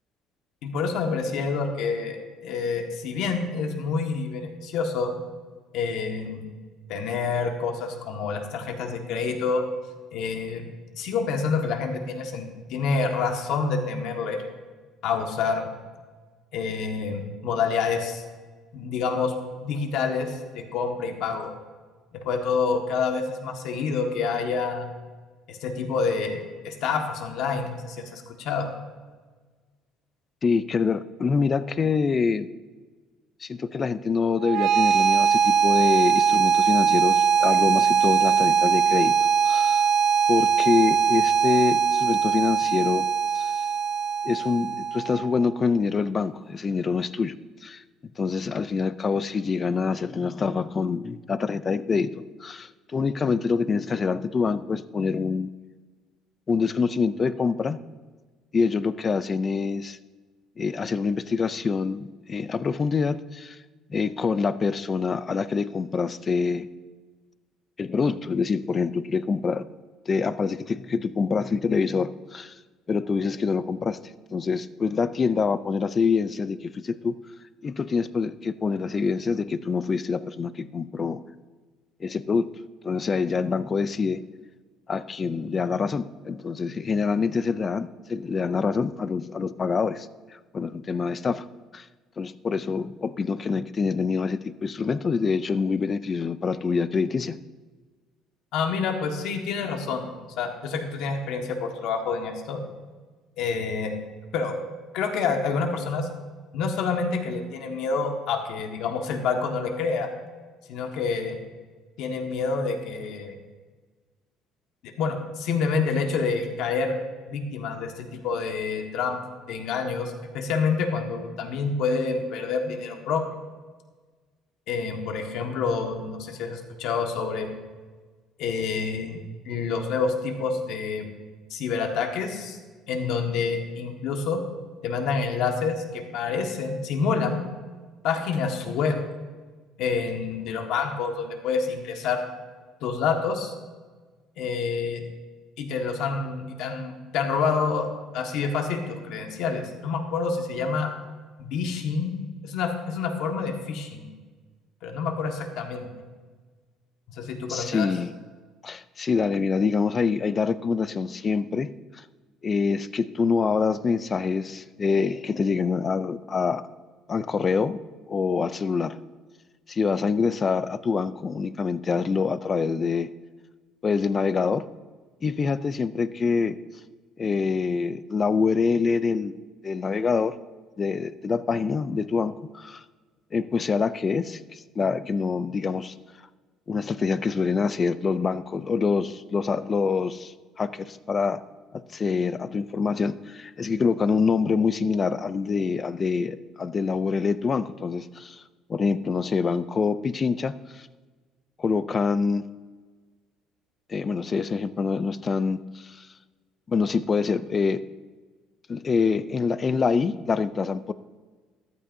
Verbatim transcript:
Y por eso me parecía, Edward, que eh, si bien es muy beneficioso eh, tener cosas como las tarjetas de crédito, eh, sigo pensando que la gente tiene, sen- tiene razón de temerle a usar eh, modalidades, digamos, digitales de compra y pago. Después de todo, cada vez es más seguido que haya este tipo de estafas online, no sé si has escuchado. Sí, Kerber, mira que siento que la gente no debería tenerle miedo a este tipo de instrumentos financieros, hablo más que todo de las tarjetas de crédito, porque este instrumento financiero es un, tú estás jugando con el dinero del banco, ese dinero no es tuyo. Entonces, al fin y al cabo, si llegan a hacerte una estafa con la tarjeta de crédito, tú únicamente lo que tienes que hacer ante tu banco es poner un, un desconocimiento de compra y ellos lo que hacen es eh, hacer una investigación eh, a profundidad eh, con la persona a la que le compraste el producto. Es decir, por ejemplo, tú le compras, te aparece que, te- que tú compraste el televisor, pero tú dices que no lo compraste. Entonces, pues la tienda va a poner las evidencias de que fuiste tú y tú tienes pues, que poner las evidencias de que tú no fuiste la persona que compró ese producto. Entonces, ahí ya el banco decide a quién le da la razón. Entonces, generalmente se le dan, se le dan la razón a los, a los pagadores cuando es un tema de estafa. Entonces, por eso opino que no hay que tenerle miedo a ese tipo de instrumentos y de hecho es muy beneficioso para tu vida crediticia. Ah, mira, pues sí, tienes razón. O sea, yo sé que tú tienes experiencia por trabajo en esto, eh, pero creo que a algunas personas no solamente que le tienen miedo a que, digamos, el banco no le crea, sino que tienen miedo de que, de- bueno, simplemente el hecho de caer víctimas de este tipo de trampas, de engaños, especialmente cuando también pueden perder dinero propio. Eh, por ejemplo, no sé si has escuchado sobre eh, los nuevos tipos de ciberataques en donde incluso te mandan enlaces que parecen, simulan páginas web en- de los bancos donde puedes ingresar tus datos eh, y te los han, y te han, te han robado así de fácil tus credenciales. No me acuerdo si se llama phishing, es una, es una forma de phishing, pero no me acuerdo exactamente. No sé si tú conocerás. Sí, sí, dale, mira, digamos ahí, ahí la recomendación siempre es que tú no abras mensajes eh, que te lleguen al, a- al correo o al celular. Si vas a ingresar a tu banco, únicamente hazlo a través de, pues, del navegador y fíjate siempre que eh, la U R L del, del navegador, de, de la página de tu banco, eh, pues sea la que es, que es la, que no, digamos, una estrategia que suelen hacer los bancos o los, los, los hackers para acceder a tu información es que colocan un nombre muy similar al de, al de, al de la U R L de tu banco. Entonces, por ejemplo, no sé, Banco Pichincha, colocan, eh, bueno, sí, ese ejemplo no, no es tan, bueno, sí puede ser, eh, eh, en la, en la I la reemplazan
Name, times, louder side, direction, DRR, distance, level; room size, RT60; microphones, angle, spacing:
voice 1, 0.6-5.1 5.7-6.5 6.9-9.6 10.1-10.6 10.9-14.4 15.0-15.7 16.5-18.2 18.7-19.3 19.6-21.5 22.1-24.9 25.5-28.7 98.5-100.1 100.4-102.6 103.4-104.0 104.3-104.6 104.9-106.1 106.5-110.1 110.7-111.4 112.0-113.3 114.8-117.0 117.3-119.2 119.5-123.2 124.7-127.5 128.4-129.2 129.4-131.1 131.5-132.6 132.9-134.4 134.8-137.4 138.0-139.0 139.8-142.2 142.8-143.5 144.4-145.0 145.6-147.9 148.1-150.9 151.4-152.2 152.4-154.1 154.8-155.9 157.2-157.9, left 5 dB, 70° left, 4 dB, 1.6 m, -27 dB
voice 2, 30.4-32.5 33.4-39.2 39.4-39.8 40.3-43.0 43.3-43.5 44.2-47.3 47.6-47.8 48.2-55.5 56.5-57.8 58.5-60.0 60.6-63.6 63.9-66.7 67.8-69.6 70.1-72.5 72.9-74.0 74.3-77.2 77.6-81.3 82.0-82.5 82.8-84.2 84.9-90.1 90.3-91.5 91.7-91.9 92.2-97.4 157.5-158.1 158.6-161.7 161.9-162.0 162.4-166.6 167.1-167.8 168.1-169.0 169.7-173.1 173.8-174.7 175.2-176.5 177.2-179.4 179.6-180.3 180.8-182.8 183.3-185.9 186.7-191.4 191.7-198.4 198.7-200.9 201.6-202.4 203.9-206.1 206.7-207.8 208.7-210.9, left 5 dB, 25° left, 15 dB, 0.4 m, -25 dB
sound 1, 34.4-45.4, right 7 dB, 70° right, 1.0 m, -21 dB
14.5 x 12.0 x 2.7 m, 1.4 s
cardioid pair, 145°, 0 cm